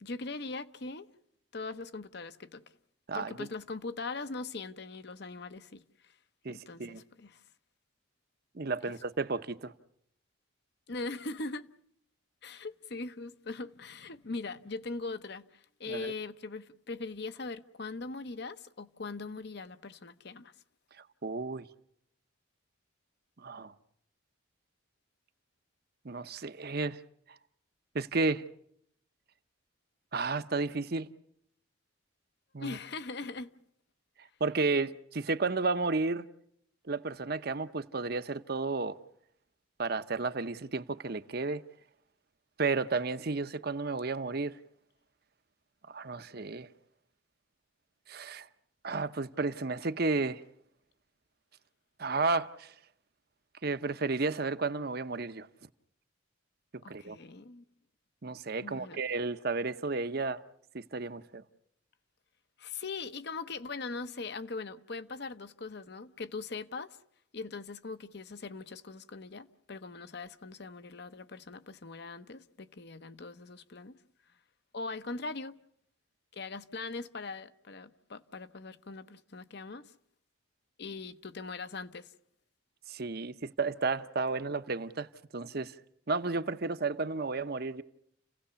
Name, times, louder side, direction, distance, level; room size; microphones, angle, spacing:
voice 1, 0.0-1.1 1.5-2.6 3.1-6.2 6.5-7.4 8.8-8.9 10.9-11.7 12.4-20.5 32.6-33.5 56.8-57.6 58.6-59.0 62.6-67.0 67.3-74.0 74.7-75.6 76.3-79.9 80.8-82.1, left 3 dB, 55° left, 0.8 m, -41 dB
voice 2, 6.4-7.0 8.5-9.7 15.9-16.1 21.2-21.7 23.4-23.7 26.0-27.0 27.9-28.4 30.1-31.1 32.5-32.8 34.4-36.3 36.9-39.0 39.8-41.6 42.6-44.5 45.9-46.7 48.1-48.5 48.8-50.4 52.0-52.7 53.6-55.5 56.9-57.2 58.2-60.4 60.7-61.4 82.9-85.1 85.3-85.7 86.1-87.8, right 3 dB, 50° right, 0.8 m, -32 dB
30.0 x 17.0 x 6.9 m
head